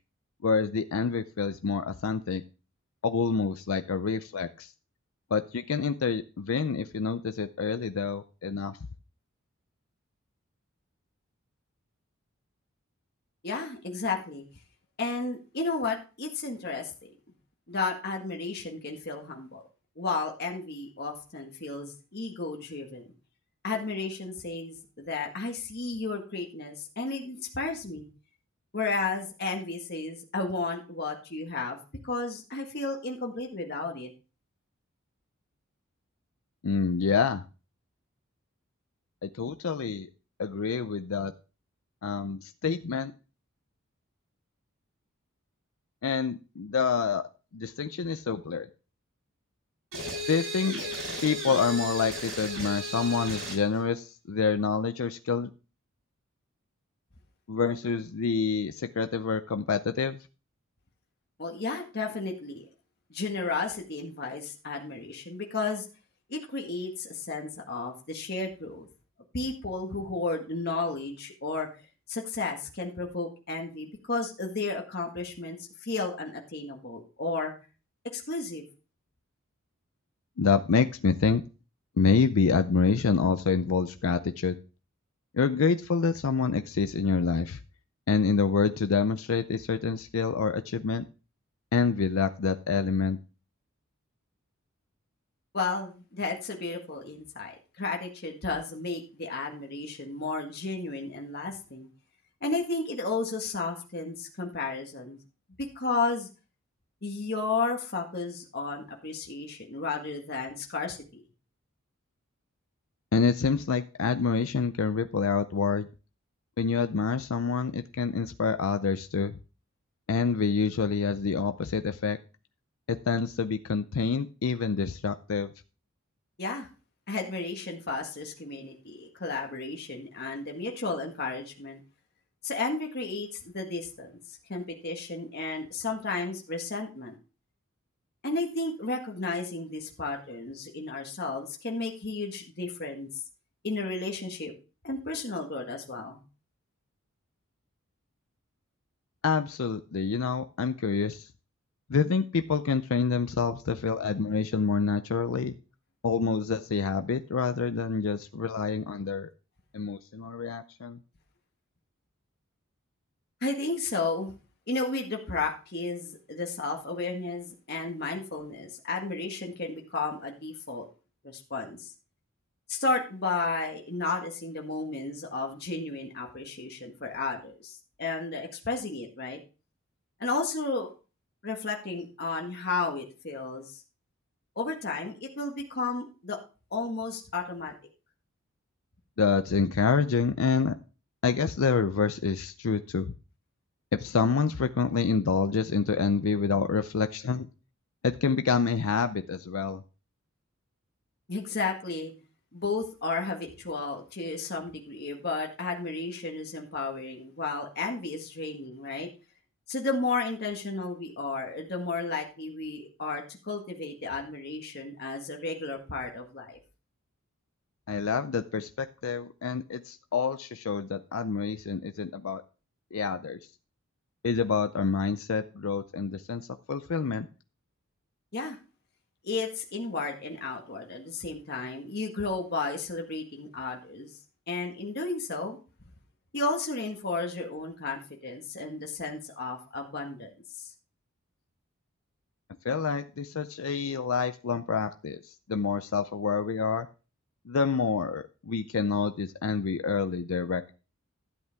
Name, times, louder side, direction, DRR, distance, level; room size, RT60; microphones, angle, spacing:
voice 1, 0.4-2.4 3.0-4.7 5.3-8.8 36.6-37.4 39.2-40.1 40.4-41.3 42.0-43.1 46.0-48.7 50.3-50.9 51.2-55.5 57.5-60.2 80.4-81.4 82.0-84.6 85.3-87.6 88.1-91.0 91.7-93.2 113.1-115.9 116.6-119.4 120.1-122.2 122.9-125.5 149.2-151.3 151.9-155.5 156.0-159.3 159.7-161.0 189.2-190.7 191.2-193.1 194.0-197.5 198.0-199.8 217.9-222.4 222.9-223.4 224.2-227.3 242.6-245.2 245.5-246.9 247.5-250.7, left 5 dB, 90° left, 10 dB, 0.5 m, -27 dB
voice 2, 13.4-14.4 15.0-17.1 17.7-19.6 19.9-23.0 23.6-28.0 28.7-31.8 32.0-34.1 61.4-62.6 63.1-65.9 66.3-68.9 69.3-71.7 72.1-77.5 78.1-78.6 95.5-101.9 102.4-105.2 105.6-106.3 107.0-111.2 126.4-126.7 127.1-131.8 132.4-134.2 134.5-137.2 138.2-143.1 143.6-144.5 144.8-146.2 163.4-164.3 164.7-170.8 171.2-171.9 172.7-179.4 180.2-180.9 181.4-183.8 184.5-186.4 186.7-187.7 201.3-202.1 202.5-209.1 209.7-216.6 228.3-228.6 229.2-234.1 234.5-235.6 236.3-240.3 240.6-240.7, left 3 dB, 50° left, 2 dB, 1.7 m, -33 dB
sound 1, 49.9-53.7, equal, 90° right, 6.4 m, -35 dB
12.5 x 8.2 x 3.5 m, 0.33 s
head